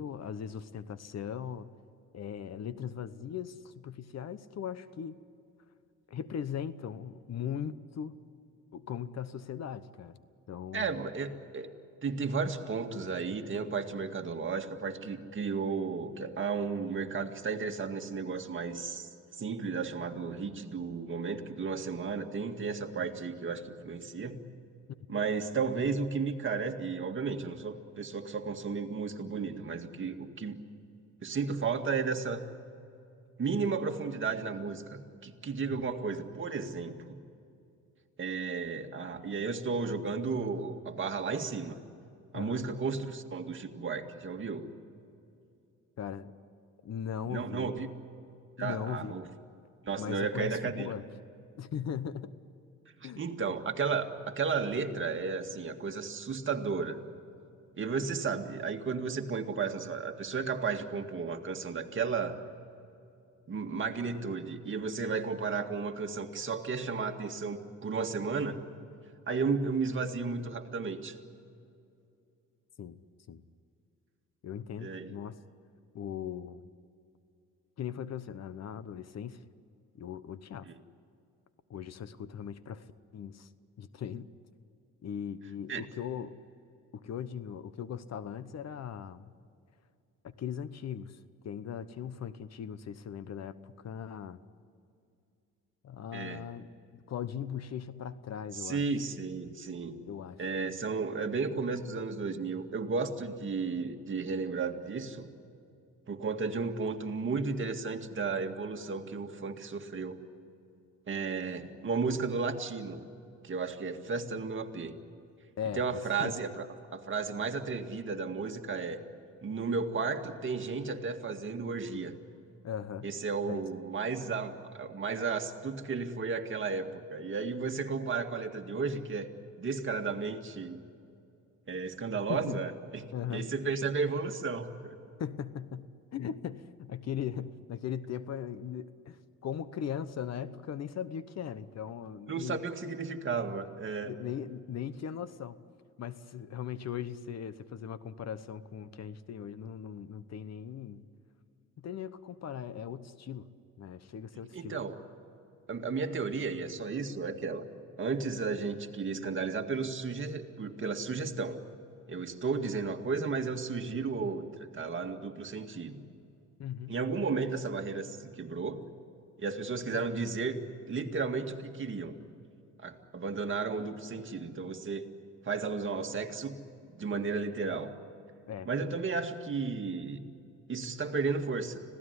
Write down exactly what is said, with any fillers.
às vezes ostentação, é, letras vazias, superficiais, que eu acho que representam muito como está a sociedade, cara. Então, É, é- é- tem, tem vários pontos aí, tem a parte mercadológica, a parte que criou, que há um mercado que está interessado nesse negócio mais simples, é chamado hit do momento, que dura uma semana, tem, tem essa parte aí que eu acho que influencia, mas talvez o que me carece, e obviamente eu não sou pessoa que só consome música bonita, mas o que, o que eu sinto falta é dessa mínima profundidade na música, que, que diga alguma coisa. Por exemplo, é, a- e aí eu estou jogando a barra lá em cima. A música aham. Construção do Chico Buarque, já ouviu? Cara, não Não, não ouvi. ouvi? Já? Não Ah, ouvi. ufa. Nossa, Mas não, eu eu ia cair da conheço o cadeira. Buarque. Então, aquela, aquela letra é assim, a coisa assustadora. E você sabe, aí quando você põe em comparação, você fala, a pessoa é capaz de compor uma canção daquela magnitude, e você vai comparar com uma canção que só quer chamar a atenção por uma semana, aí eu, eu me esvazio muito rapidamente. Sim, sim. Eu E entendo. aí, Nossa. O... Que nem foi pra você, na, na adolescência, eu odiava. Hoje eu só escuto realmente pra fins de treino. E, e o que eu, o que eu admiro, o que eu gostava antes era aqueles antigos, que ainda tinha um funk antigo, não sei se você lembra da época. é, Ah, Claudinho Bochecha pra trás, eu sim, acho. sim, sim. Eu acho. É, são, é bem o começo dos anos dois mil. Eu gosto de, de relembrar disso por conta de um ponto muito interessante da evolução que o funk sofreu. É uma música do Latino, que eu acho que é Festa no Meu A P. E tem uma É, esse frase, a, mesmo. fra- a frase mais atrevida da música é: No meu quarto tem gente até fazendo orgia. Aham. Esse é É, o mais, a- mais astuto que ele foi àquela época. E aí você compara com a letra de hoje, que é descaradamente é, escandalosa, e aí aham. você percebe a evolução. Aquele, naquele tempo, ainda- como criança, na época, eu nem sabia o que era, então Não nem, sabia o que significava. É, nem, nem tinha noção. Mas realmente hoje, você você fazer uma comparação com o que a gente tem hoje, não, não, não tem nem, não tem nem o que comparar, é outro estilo, né? Chega a ser outro estilo. então, a, a minha teoria, e é só isso, é aquela. Antes a gente queria escandalizar pelo suge, por- pela sugestão. Eu estou dizendo uma coisa, mas eu sugiro outra, tá lá no duplo sentido. Em Uhum. algum momento essa barreira se quebrou e as pessoas quiseram dizer literalmente o que queriam. A- abandonaram o duplo sentido. Então você faz alusão ao sexo de maneira literal. É. Mas eu também acho que isso está perdendo força.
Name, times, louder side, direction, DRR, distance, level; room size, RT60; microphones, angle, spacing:
voice 1, 0.0-1.7 2.1-5.2 6.1-8.1 8.7-10.1 10.5-11.0 35.7-35.8 42.3-42.6 46.0-46.3 46.8-47.7 48.6-49.3 50.0-51.0 51.6-52.3 53.0-53.2 72.8-73.0 73.3-73.4 74.4-75.4 75.9-76.6 77.8-79.4 80.0-80.7 81.7-82.9 83.1-83.5 83.8-84.3 85.0-86.3 86.9-89.3 90.2-91.2 91.4-94.4 95.8-96.7 96.9-98.9 100.1-100.4 115.6-116.4 122.6-123.1 123.4-123.6 132.3-132.6 133.1-133.5 135.2-142.6 144.0-145.6 146.0-151.0 151.8-153.5 153.8-154.8 166.6-166.9 178.5-178.7, left 8 dB, 60° left, 14 dB, 1.1 m, -39 dB
voice 2, 10.7-11.7 12.0-19.1 19.4-24.5 25.1-30.6 31.2-32.4 33.4-37.2 38.2-41.8 42.3-44.6 47.3-47.9 48.6-49.3 49.9-50.9 53.0-57.0 57.7-62.4 63.5-68.6 69.3-71.2 74.8-75.1 80.7-80.8 85.7-85.8 96.1-96.4 98.5-100.0 100.4-105.3 106.1-110.2 111.1-113.0 113.4-114.9 115.7-116.7 116.9-119.0 119.4-122.2 123.0-129.3 129.6-130.8 131.7-133.0 133.3-135.0 142.3-144.1 154.5-155.0 155.7-157.7 158.0-161.6 162.1-166.0 166.9-168.8 169.4-170.6 170.9-172.2 172.8-175.1 175.4-176.6 176.9-177.9 178.7-180.3 180.7-181.8, right 4 dB, 40° right, 4 dB, 2.1 m, -33 dB
26.0 x 17.0 x 9.7 m, 2.5 s
cardioid pair, 90°, 30 cm